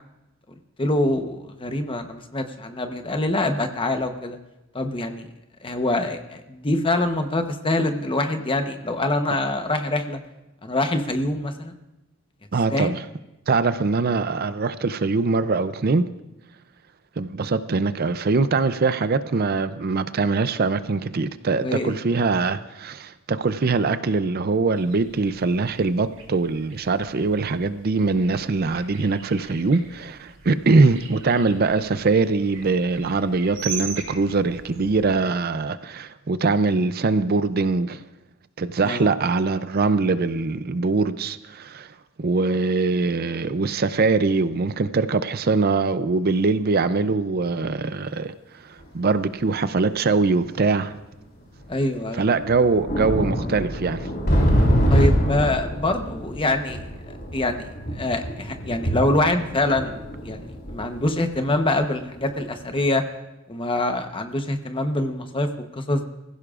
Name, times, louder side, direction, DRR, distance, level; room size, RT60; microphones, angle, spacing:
voice 1, 0.8-4.4 4.7-5.3 5.6-10.2 10.6-11.7 12.7-13.0 21.6-22.0 38.8-39.1 51.7-52.2 54.9-56.8 57.1-57.7 57.9-59.9 60.2-63.0 63.5-66.0, left 2 dB, 25° left, 6 dB, 0.9 m, -25 dB
voice 2, 12.5-12.9 13.5-16.0 17.2-38.0 38.6-48.3 48.6-51.0 52.1-54.1, right 3 dB, 50° right, 12 dB, 0.5 m, -22 dB
Birds and Insects at Millerton Lake, 24.7-35.1, right 6 dB, 70° right, 3.0 m, -41 dB
sound 1, 48.8-48.9 49.9-50.0 51.2-51.3 51.6-51.7 52.2-62.3 62.7-62.9, equal, 50° left, 3.0 m, -25 dB
23.5 x 15.5 x 2.5 m, 0.96 s
head